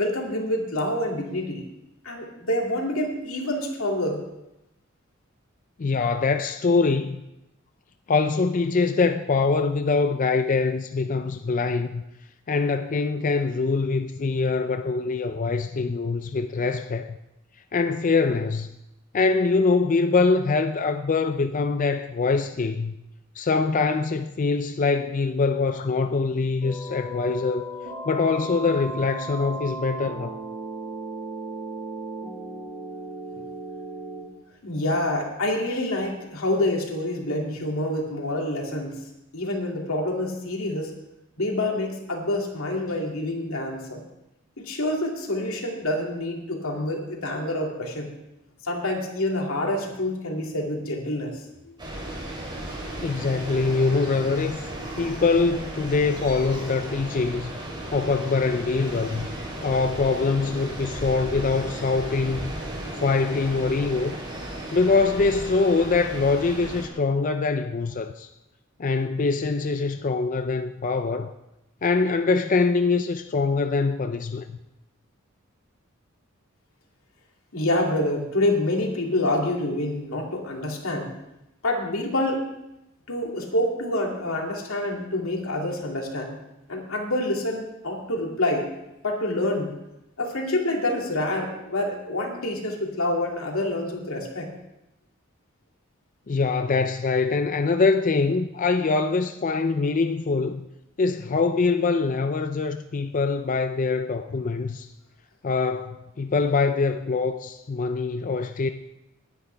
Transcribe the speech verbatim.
welcomed him with love and dignity, and their bond became even stronger. Yeah, that story also teaches that power without guidance becomes blind, and a king can rule with fear, but only a wise king rules with respect and fairness. And you know, Birbal helped Akbar become that wise king. Sometimes it feels like Birbal was not only his advisor, but also the reflection of his better half. Yeah, I really like how the stories blend humor with moral lessons. Even when the problem is serious, Birbal makes Akbar smile while giving the answer. It shows that solution doesn't need to come with, with anger or pressure. Sometimes even the hardest truth can be said with gentleness. Exactly, you know, brother, if people today followed the teachings of Akbar and Birbal, our problems would be solved without shouting, fighting, or ego, because they show that logic is stronger than emotions, and patience is stronger than power, and understanding is stronger than punishment. Yeah, brother. Today, many people argue to win, not to understand. But Birbal to spoke to uh, understand and to make others understand. And Akbar listened not to reply, but to learn. A friendship like that is rare, where one teaches with love and other learns with respect. Yeah, that's right. And another thing I always find meaningful is how Birbal never judged people by their documents, uh, people by their clothes, money, or state.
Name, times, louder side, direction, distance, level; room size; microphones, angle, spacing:
voice 1, 0.0-1.6 2.0-4.2 33.3-33.4 34.6-39.0 39.3-40.9 41.4-44.0 44.6-48.1 48.6-51.7 77.5-81.1 81.6-82.5 83.1-86.4 86.7-88.7 89.0-89.7 90.2-94.5, left 1 dB, 90° left, 2.5 m, -27 dB
voice 2, 5.8-7.2 8.1-12.0 12.5-17.1 17.7-18.7 19.1-23.0 23.4-27.7 28.1-30.4 53.0-54.7 55.0-57.5 57.9-59.3 59.6-62.5 63.0-64.2 64.7-68.3 68.8-71.3 71.8-74.5 96.3-100.7 101.0-104.9 105.4-108.7, left 4 dB, 40° left, 0.4 m, -23 dB
sound 1, 26.6-34.2, right 2 dB, 40° right, 5.5 m, -36 dB
sound 2, 51.8-66.9, right 1 dB, 20° right, 2.7 m, -35 dB
19.5 x 9.6 x 3.4 m
head